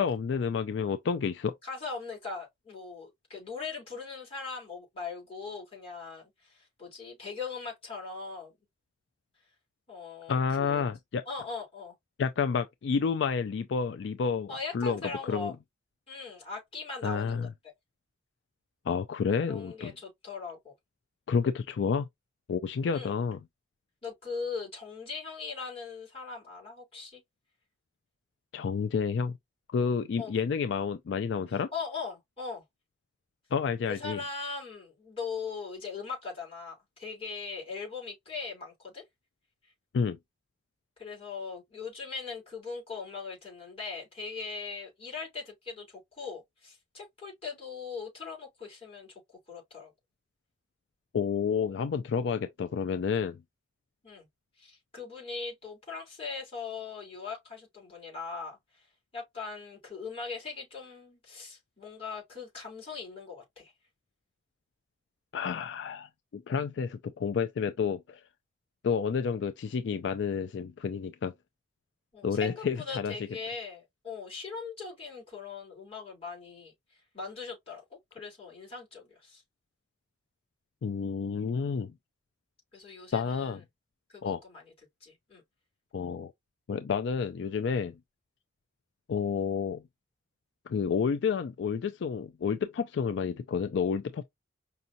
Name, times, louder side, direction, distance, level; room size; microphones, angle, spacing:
voice 1, 0.0-1.5 10.3-11.2 12.2-15.5 17.0-17.5 18.9-19.9 21.3-22.1 22.5-23.4 28.5-29.3 29.7-31.7 33.5-34.2 39.9-40.2 51.1-53.4 65.3-68.2 68.8-71.3 72.2-73.1 80.8-81.9 83.1-83.6 84.2-84.4 85.9-86.3 86.7-88.0 89.1-89.8 90.7-94.2, left 6 dB, 70° left, 0.3 m, -30 dB
voice 2, 1.6-8.5 9.9-10.9 11.2-11.9 14.5-15.5 16.1-17.7 19.4-20.7 22.9-23.1 24.0-27.2 30.2-30.3 31.5-32.6 33.9-39.0 39.6-39.7 41.0-49.1 49.5-49.9 54.0-54.3 54.6-58.9 59.1-63.7 72.1-79.4 82.7-83.6 84.1-84.6 85.0-85.4, left 4 dB, 30° left, 3.3 m, -40 dB
5.2 x 2.7 x 2.6 m
head